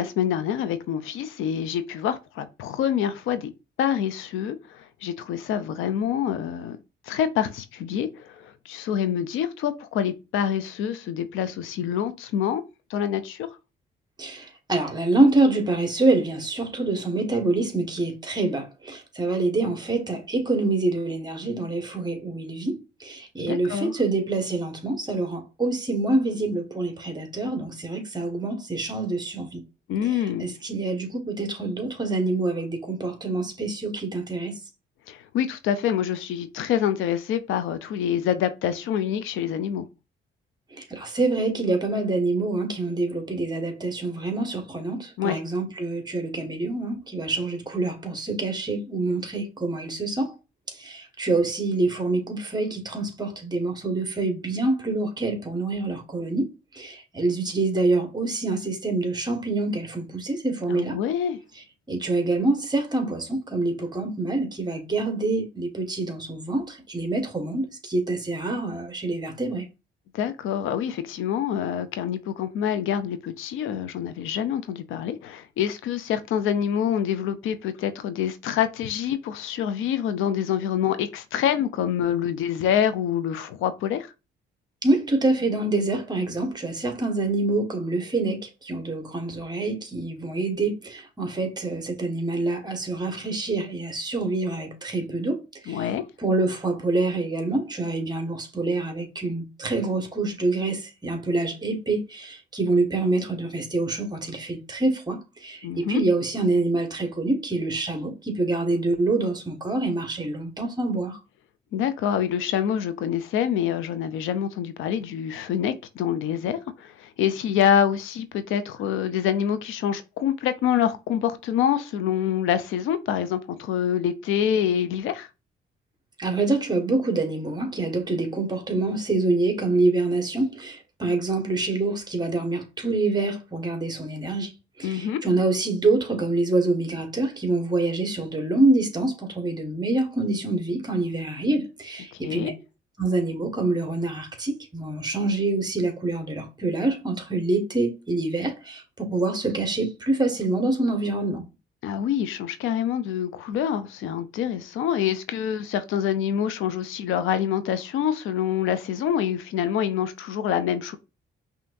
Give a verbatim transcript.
La semaine dernière avec mon fils et j'ai pu voir pour la première fois des paresseux. J'ai trouvé ça vraiment, heu, très particulier. Tu saurais me dire, toi, pourquoi les paresseux se déplacent aussi lentement dans la nature? Alors, la lenteur du paresseux, elle vient surtout de son métabolisme qui est très bas. Ça va l'aider en fait à économiser de l'énergie dans les forêts où il vit. Et le fait de D'accord. se déplacer lentement, ça le rend aussi moins visible pour les prédateurs, donc c'est vrai que ça augmente ses chances de survie. Mmh. Est-ce qu'il y a du coup peut-être d'autres animaux avec des comportements spéciaux qui t'intéressent? Oui, tout à fait. Moi, je suis très intéressée par, heu, tous les adaptations uniques chez les animaux. Alors c'est vrai qu'il y a pas mal d'animaux hein, qui ont développé des adaptations vraiment surprenantes. Par Ouais. exemple, euh, tu as le caméléon hein, qui va changer de couleur pour se cacher ou montrer comment il se sent. Tu as aussi les fourmis coupe-feuilles qui transportent des morceaux de feuilles bien plus lourds qu'elles pour nourrir leur colonie. Elles utilisent d'ailleurs aussi un système de champignons qu'elles font pousser, ces Ah fourmis-là. ouais! Et tu as également certains poissons, comme l'hippocampe mâle, qui va garder les petits dans son ventre et les mettre au monde, ce qui est assez rare euh, chez les vertébrés. D'accord. Ah oui, effectivement, heu, qu'un hippocampe mâle garde les petits, heu, j'en avais jamais entendu parler. Est-ce que certains animaux ont développé peut-être des stratégies pour survivre dans des environnements extrêmes comme, heu, le désert ou le froid polaire? Oui, tout à fait. Dans le désert, par exemple, tu as certains animaux comme le fennec qui ont de grandes oreilles qui vont aider en fait euh, cet animal-là à se rafraîchir et à survivre avec très peu d'eau. Ouais, Pour le froid polaire également, tu as eh bien l'ours polaire avec une très grosse couche de graisse et un pelage épais qui vont lui permettre de rester au chaud quand il fait très froid. Et puis il y mmh, a aussi un animal très connu qui est le chameau qui peut garder de l'eau dans son corps et marcher longtemps sans boire. d'accord. Ah oui, le chameau, je connaissais, mais, heu, j'en avais jamais entendu parler du fennec dans le désert. Et s'il y a aussi peut-être, heu, des animaux qui changent complètement leur comportement selon la saison, par exemple entre l'été et l'hiver? À vrai dire, tu as beaucoup d'animaux hein, qui adoptent des comportements saisonniers comme l'hibernation. Par exemple, chez l'ours qui va dormir tout l'hiver pour garder son énergie. Tu Mmh. en as aussi d'autres comme les oiseaux migrateurs qui vont voyager sur de longues distances pour trouver de meilleures conditions de vie quand l'hiver arrive. Et puis même OK. certains animaux comme le renard arctique vont changer aussi la couleur de leur pelage entre l'été et l'hiver pour pouvoir se cacher plus facilement dans son environnement. Ah oui, ils changent carrément de couleur, c'est intéressant. Et est-ce que certains animaux changent aussi leur alimentation selon la saison et finalement ils mangent toujours la même chose?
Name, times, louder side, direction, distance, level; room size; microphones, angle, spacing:
voice 1, 0.0-3.5 3.8-6.8 7.1-12.6 12.9-13.5 23.4-23.9 29.9-30.5 35.1-39.9 45.2-45.4 60.7-61.4 70.1-84.1 95.7-96.0 105.6-106.0 111.7-125.3 134.8-135.2 142.1-142.5 151.8-161.0, left 9 dB, 85° left, 0.6 m, -26 dB
voice 2, 14.2-29.6 30.0-34.5 40.8-50.3 50.7-61.0 61.9-69.7 84.8-95.9 96.2-111.2 126.2-134.5 134.8-142.5 143.0-151.4, right 2 dB, 20° right, 1.5 m, -26 dB
5.7 x 2.8 x 2.6 m
cardioid pair, 90°, 20 cm